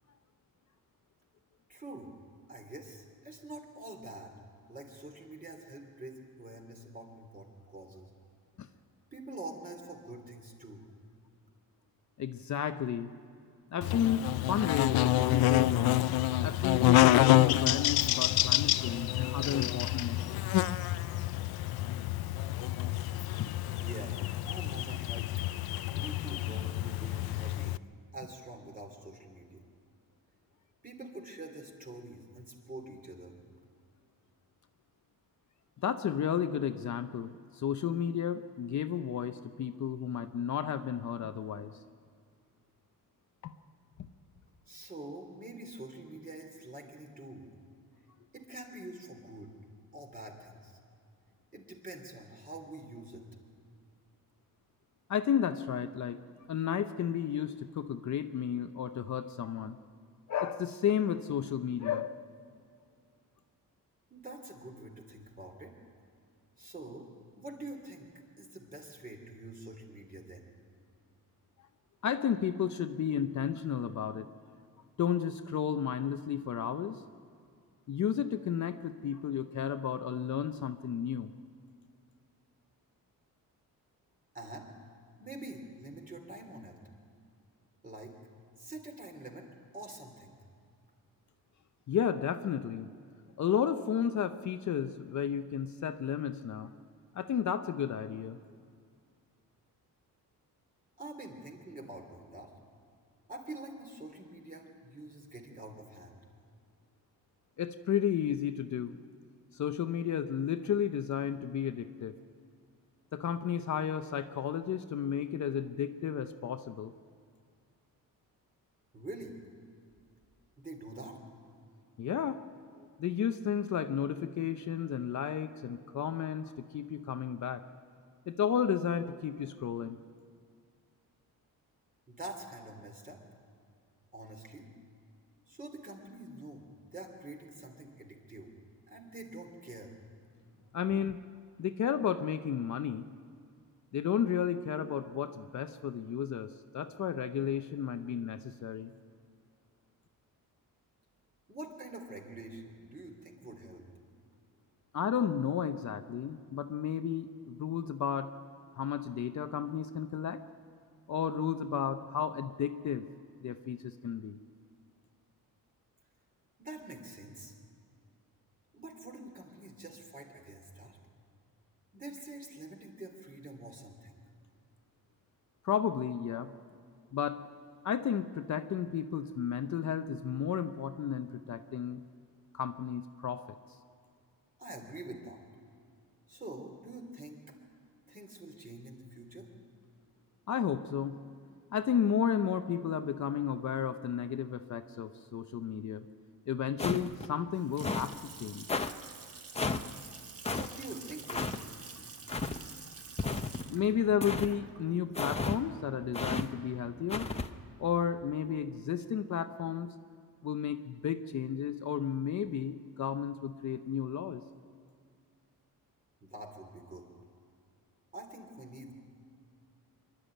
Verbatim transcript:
True, I guess it's not all bad. Like social media has helped raise awareness about important causes. People organize for good things too. Exactly. I've seen fundraisers on Instagram that focus on raising awareness about climate change and other important issues. Yeah, and movement like Me Too movement wouldn't have been as strong without social media. People could share their stories and support each other. That's a really good example. Social media gave a voice to people who might not have been heard otherwise. So maybe social media is like any tool. It can be used for good or bad things. It depends on how we use it. I think that's right. Like, a knife can be used to cook a great meal or to hurt someone. It's the same with social media. That's a good way to think about it. So, what do you think is the best way to use social media then? I think people should be intentional about it. Don't just scroll mindlessly for hours. Use it to connect with people you care about or learn something new. And maybe limit your time on it. Like, set a time limit or something. Yeah, definitely. A lot of phones have features where you can set limits now. I think that's a good idea. I've been thinking about doing that. I feel like the social media use is getting out of hand. It's pretty easy to do. Social media is literally designed to be addictive. The companies hire psychologists to make it as addictive as possible. Really? They do that? Yeah, they use things like notifications and likes and comments to keep you coming back. It's all designed to keep you scrolling. That's kind of messed up, honestly. So the companies know they are creating something addictive and they don't care. I mean, they care about making money. They don't really care about what's best for the users. That's why regulation might be necessary. What kind of regulation do you think would help? I don't know exactly, but maybe rules about how much data companies can collect, or rules about how addictive their features can be. That makes sense. But wouldn't companies just fight against that? They'd say it's limiting their freedom or something. Probably, yeah. But I think protecting people's mental health is more important than protecting companies' profits. I agree with that. So, do you think things will change in the future? I hope so. I think more and more people are becoming aware of the negative effects of social media. Eventually, something will have to change. What do you think will change? Maybe there will be new platforms that are designed to be healthier, or maybe existing platforms will make big changes, or maybe governments will create new laws. That would be good. I think we need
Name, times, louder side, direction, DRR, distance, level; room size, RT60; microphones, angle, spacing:
voice 1, 1.7-2.2 2.5-4.3 4.7-8.1 9.1-10.8 23.3-23.4 23.8-25.4 25.9-27.8 28.1-29.6 30.8-33.3 44.7-47.5 48.3-49.5 49.9-50.8 51.5-53.2 64.1-65.7 66.6-67.1 67.4-68.1 68.4-70.5 84.3-84.7 85.2-86.8 87.8-88.1 88.6-89.5 89.7-90.3 101.0-102.5 103.3-106.2 118.9-119.4 120.6-121.2 132.1-133.2 134.1-134.7 135.5-138.5 138.9-139.9 140.6-140.7 151.5-153.8 166.6-167.5 168.7-171.0 171.9-174.2 184.6-185.4 186.3-187.4 188.1-189.5 200.6-201.9 216.2-217.1 218.1-218.9, right 2 dB, 25° right, 3 dB, 3.3 m, -46 dB
voice 2, 12.2-13.1 13.7-16.0 16.4-20.4 21.9-22.0 23.4-23.5 35.8-41.7 43.4-43.5 55.1-56.2 56.5-59.8 60.3-62.2 72.0-74.3 75.0-77.0 77.9-81.3 91.9-92.9 93.4-96.7 97.1-98.4 107.6-109.0 109.5-112.2 113.1-116.9 122.0-122.4 123.0-127.6 128.3-130.0 140.7-141.2 141.6-143.1 143.9-148.9 154.9-158.3 158.7-160.4 161.1-163.1 163.4-164.4 175.6-176.5 177.1-177.4 177.8-182.0 182.5-183.5 190.5-191.2 191.7-196.0 196.5-198.7 203.7-207.3 207.8-209.9 210.4-214.4, left 9 dB, 50° left, 9 dB, 0.7 m, -33 dB
Buzz, 13.8-27.8, left 15 dB, 85° left, 0.5 m, -28 dB
sound 1, 196.8-197.3 197.8-198.1 198.7-198.9 199.6-199.9 200.4-200.7 201.3-201.6 202.3-202.6 203.2-203.7 204.2-204.5 205.1-205.6 206.1-206.5 207.1-207.5, left 4 dB, 15° left, 0.8 m, -33 dB
Water tap faucet / Sink (filling or washing) / Splash splatter, 197.5-206.2, right 5 dB, 40° right, 1.4 m, -49 dB
24.5 x 12.0 x 9.1 m, 2.2 s
cardioid pair, 115°, 36 cm